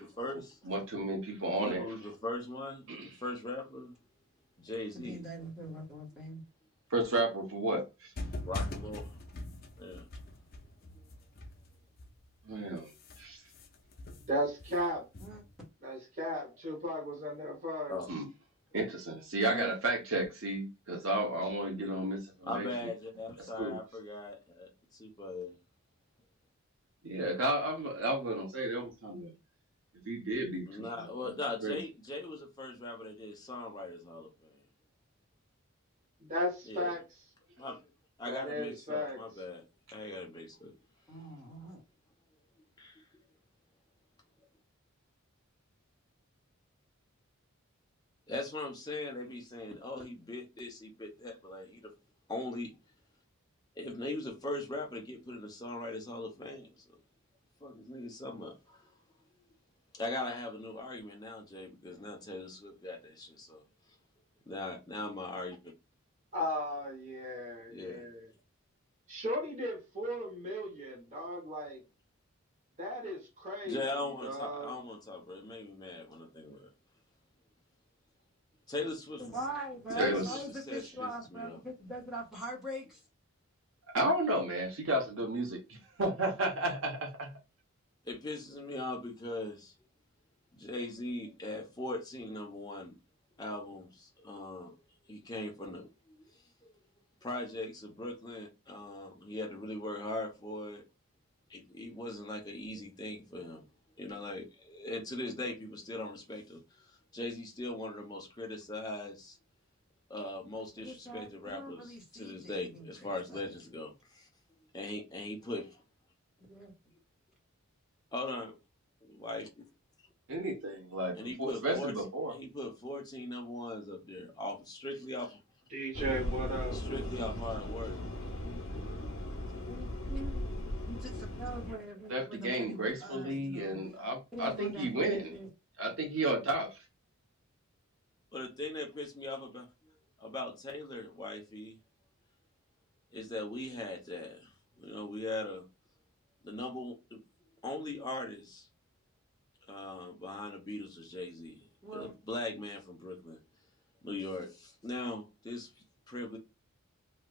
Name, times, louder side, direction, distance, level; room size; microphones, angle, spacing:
voice 1, 0.0-0.7 1.6-4.0 4.6-5.3 8.4-9.2 9.8-10.1 17.9-18.1 22.5-25.6 30.7-34.6 36.7-36.9 37.6-37.8 38.2-40.7 42.8-43.2 48.3-51.9 52.3-52.7 53.8-57.0 57.6-58.9 59.9-63.6 64.5-65.7 67.7-68.1 73.6-76.7 78.7-79.4 79.9-81.6 88.0-89.7 90.5-93.0 93.4-94.8 95.1-96.7 97.2-100.8 101.5-103.7 104.0-109.4 110.1-115.8 118.1-118.6 119.0-119.5 121.1-122.0 122.3-125.4 126.7-128.0 138.3-139.9 140.2-141.8 143.1-145.6 146.4-147.2 147.6-148.7 149.7-153.4 154.0-156.4, left 2 dB, 20° left, 0.9 m, -41 dB
voice 2, 0.7-1.9 2.9-3.1 6.9-8.1 12.5-12.9 13.2-13.4 18.1-18.2 18.7-22.9 23.6-23.8 27.0-29.3 30.0-30.7 30.9-31.1 31.6-31.8 80.0-80.4 83.9-87.3 120.3-122.3 132.1-135.4 135.8-136.7, right 1 dB, 70° right, 1.2 m, -33 dB
voice 3, 4.9-6.4 15.2-15.4 19.5-19.7 41.1-41.8 79.2-83.0 110.8-113.4 116.5-116.7 129.7-130.4 130.9-133.8 134.3-135.5 151.8-152.1, right 1 dB, ahead, 1.7 m, -43 dB
sound 1, 8.2-12.4 12.8-15.7, left 2 dB, 45° left, 0.7 m, -43 dB
voice 4, 14.3-15.0 15.8-18.0 36.2-37.0 38.3-39.2 66.3-68.3 69.1-71.8 72.8-73.8 74.2-74.7 125.7-126.8, equal, 35° right, 1.3 m, -36 dB
sound 2, 125.9-131.7, left 1 dB, 65° left, 1.1 m, -38 dB
3.2 x 2.8 x 2.4 m
head